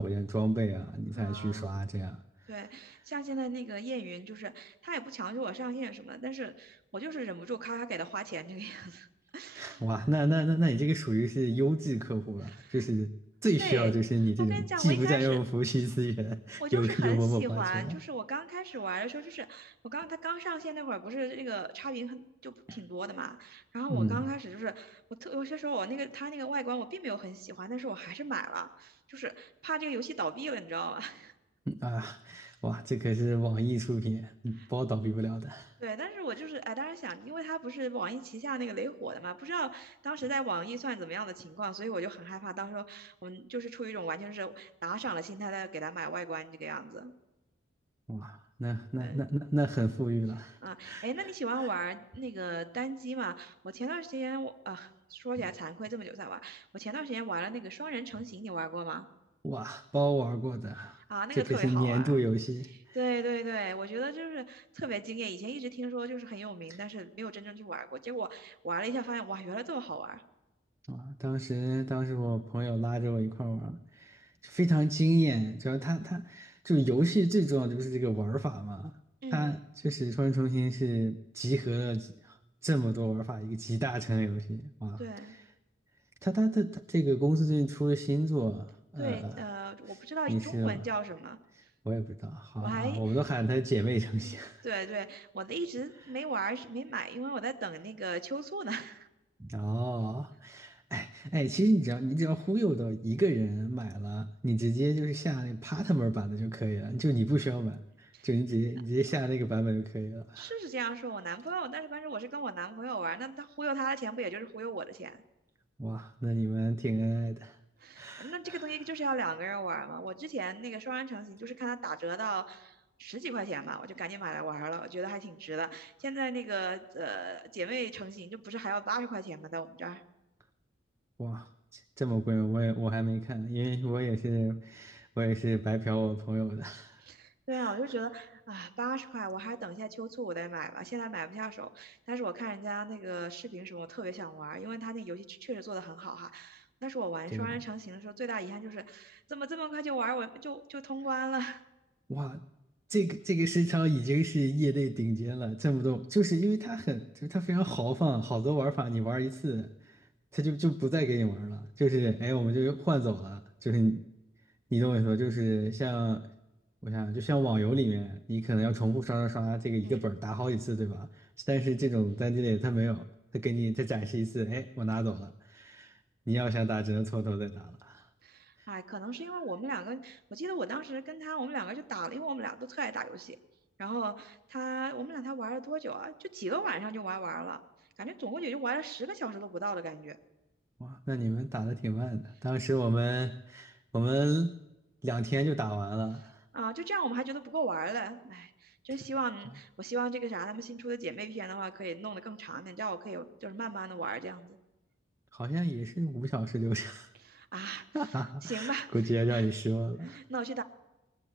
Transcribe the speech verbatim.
火焰装备啊，你才去嗯。刷这样。对，像现在那个叶云，就是他也不强求我上线什么的，但是我就是忍不住咔咔给他花钱这个样子。哇，那那那那你这个属于是优质客户了，就是最需要就对，是你这种我跟你讲，我既不占用一开始服务器资源，又我就是很又默默喜欢，就花钱。是我刚开始玩的时候，就是我刚他刚上线那会儿，不是这个差评很就挺多的嘛。然后我刚开嗯，始就是我特有些时候我那个他那个外观我并没有很喜欢，但是我还是买了，就是怕这个游戏倒闭了，你知道吗？嗯啊，哇，这可是网易出品，嗯包倒闭不了的。对，但是我就是哎，当时想，因为它不是网易旗下那个雷火的嘛，不知道当时在网易算怎么样的情况，所以我就很害怕，到时候我们就是出于一种完全是打赏的心态在给他买外观这个样子。哇，那那那对。那那很富裕了。啊，哎，那你喜欢玩那个单机吗？我前段时间我啊，说起来惭愧，这么久才玩。我前段时间玩了那个双人成行，你玩过吗？哇，包玩过的，啊，那这可个特别是年度好玩。游戏。对对对，我觉得就是特别惊艳。以前一直听说就是很有名，但是没有真正去玩过。结果玩了一下，发现哇，原来这么好玩。啊，当时当时我朋友拉着我一块儿玩，非常惊艳。主要他他就是游戏最重要的就是这个玩法嘛，它嗯。就是双人成行是集合了这么多玩法一个集大成的游戏。哇，对他他他他这个公司最近出了新作，对，呃，呃，我不知道你中文是吗？叫什么，我也不知道，好啊，我还我们都喊它姐妹成行。对对，我的一直没玩儿没买，因为我在等那个秋促呢。哦，哎哎，其实你只要你只要忽悠到一个人买了，你直接就是下那 Partner 版的就可以了，就你不需要买，就你直接你直接下那个版本就可以了。是是这样说，我男朋友，但是反正我是跟我男朋友玩儿那他忽悠他的钱，不也就是忽悠我的钱？哇，那你们挺恩爱的。那这个东西就是要两个人玩儿嘛。我之前那个双人成行，就是看它打折到十几块钱吧，我就赶紧买来玩儿了，我觉得还挺值的。现在那个呃姐妹成行，就不是还要八十块钱吗？在我们这儿。哇，这么贵，我也我还没看，因为我也是我也是白嫖我朋友的。对啊，我就觉得啊，八十块，我还是等一下秋促我再买吧，现在买不下手。但是我看人家那个视频什么，我特别想玩儿，因为他那个游戏确实做的很好哈。但是我玩双人对，成行的时候，最大遗憾就是怎么这么快就玩儿我就就通关了。哇，这个这个市场已经是业内顶尖了，这么多，就是因为它很，就是它非常豪放，好多玩法你玩一次，它就就不再给你玩了，就是哎，我们就换走了，就是你你懂我意思吧？就是像我想，就像网游里面，你可能要重复刷刷刷这个一个本儿嗯。打好几次，对吧？但是这种单机类它没有，它给你再展示一次，哎，我拿走了，你要想打只能从头再打了。哎，可能是因为我们两个，我记得我当时跟他，我们两个就打了，因为我们俩都特爱打游戏。然后他，我们俩他玩了多久啊？就几个晚上就玩完了，感觉总共也就玩了十个小时都不到的感觉。哇，那你们打的挺慢的。当时我们我们两天就打完了。啊，就这样我们还觉得不够玩儿了，哎，真希望，我希望这个啥，他们新出的姐妹篇的话可以弄得更长一点，这样我可以就是慢慢的玩儿这样子。好像也是五小时流程。啊，哈哈哈，行吧，估计要让你失望了。那我去打。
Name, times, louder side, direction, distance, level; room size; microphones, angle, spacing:
voice 1, 0.0-2.2 9.6-13.1 13.4-18.0 22.7-22.8 23.9-24.2 31.7-35.7 48.1-51.3 51.6-51.7 59.4-61.0 61.4-63.0 66.7-66.8 70.9-78.9 79.3-82.4 82.6-85.4 86.2-89.4 89.9-90.0 90.3-90.8 91.8-94.6 99.4-110.5 115.8-117.6 118.0-118.7 131.2-137.0 137.5-137.7 147.3-147.5 152.1-152.4 152.9-160.0 160.3-164.0 164.7-166.3 166.8-173.0 173.3-175.9 176.3-178.0 178.6-178.7 190.8-194.5 195.0-196.4 205.3-207.1 207.9-210.2, right 1 dB, 15° right, 0.4 m, -30 dB
voice 2, 1.2-1.7 2.5-9.1 9.3-9.8 12.4-12.7 13.6-13.9 14.4-15.4 16.6-31.3 34.6-34.7 35.8-47.1 49.0-49.2 50.6-59.1 61.1-62.2 62.9-70.2 79.2-79.6 85.0-85.4 89.0-91.4 92.6-93.1 94.2-94.4 94.6-99.1 108.2-108.3 110.4-115.2 117.8-130.0 137.0-151.6 169.8-170.0 178.2-183.4 183.8-187.6 188.0-190.2 196.5-204.6 207.3-208.1 208.4-208.9 209.3-209.5 210.0-210.6, right 4 dB, 50° right, 0.8 m, -36 dB
20.0 x 8.2 x 7.3 m
head